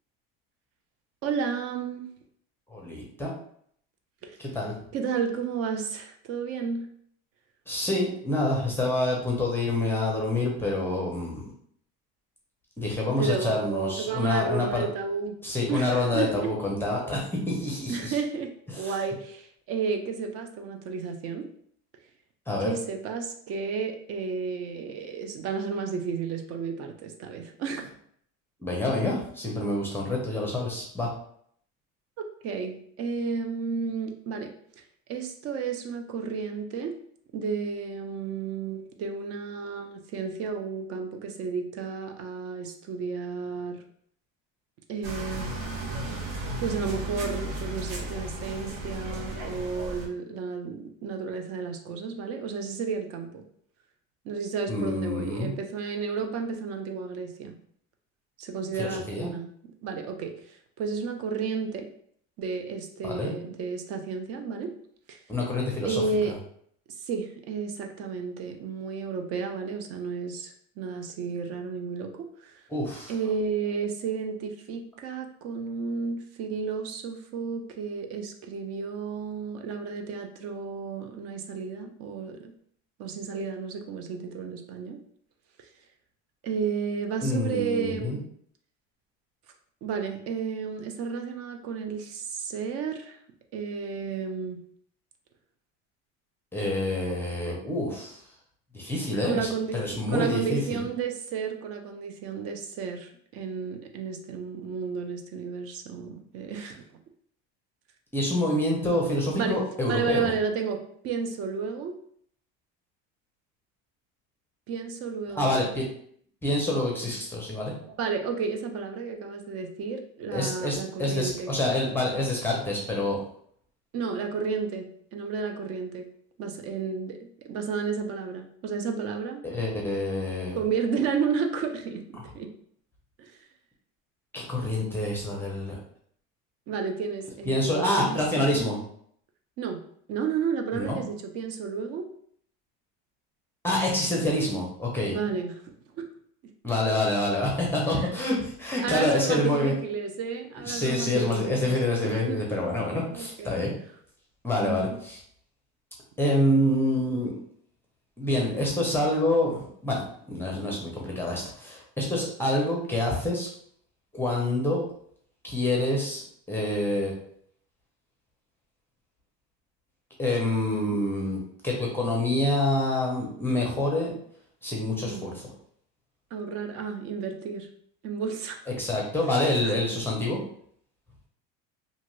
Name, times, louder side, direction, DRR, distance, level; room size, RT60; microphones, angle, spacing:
voice 1, 1.2-2.1 4.2-4.4 4.9-6.9 13.2-15.4 15.7-16.5 17.9-21.5 22.6-27.9 32.2-34.5 35.1-37.0 37.3-43.8 44.9-45.5 46.6-53.4 54.2-57.5 58.4-59.5 59.8-61.9 62.4-64.7 65.1-65.2 65.8-66.4 67.0-72.6 73.1-82.5 83.0-85.0 85.6-85.7 86.4-88.2 89.8-93.2 93.5-94.6 99.2-106.8 109.3-109.6 109.9-111.9 114.7-115.7 117.9-121.5 123.9-126.1 126.4-129.4 130.5-132.5 133.2-133.4 136.7-138.7 139.6-139.8 140.1-142.1 145.1-145.6 145.9-146.1 147.9-148.1 148.8-151.8 152.2-152.6 153.1-153.6 154.6-155.0 170.7-171.0 175.0-175.4 176.3-177.7 178.0-178.6 179.6-179.8, right 5 dB, 45° right, 5 dB, 0.5 m, -32 dB
voice 2, 2.7-3.3 4.4-4.7 7.7-11.5 12.8-14.8 15.4-18.1 18.7-18.9 22.5-22.7 28.6-31.1 54.7-55.5 58.8-59.3 63.0-63.4 65.3-66.0 72.7-73.1 87.2-88.2 96.5-98.2 98.7-100.6 108.1-110.3 115.4-115.8 116.4-117.7 120.3-123.2 129.4-130.6 134.3-135.7 137.5-138.8 140.7-141.0 143.6-145.1 146.6-149.7 150.6-153.7 154.4-155.2 156.2-157.3 158.2-163.5 164.1-164.8 165.4-166.2 166.5-167.2 170.2-174.1 174.6-175.4 178.8-180.4, left 1 dB, 5° left, -2 dB, 0.5 m, -27 dB
Ext around marketplace, 45.0-50.1, right 1 dB, 70° right, 1.1 m, -34 dB
2.6 x 2.4 x 3.0 m, 0.64 s
cardioid pair, 140°, 32 cm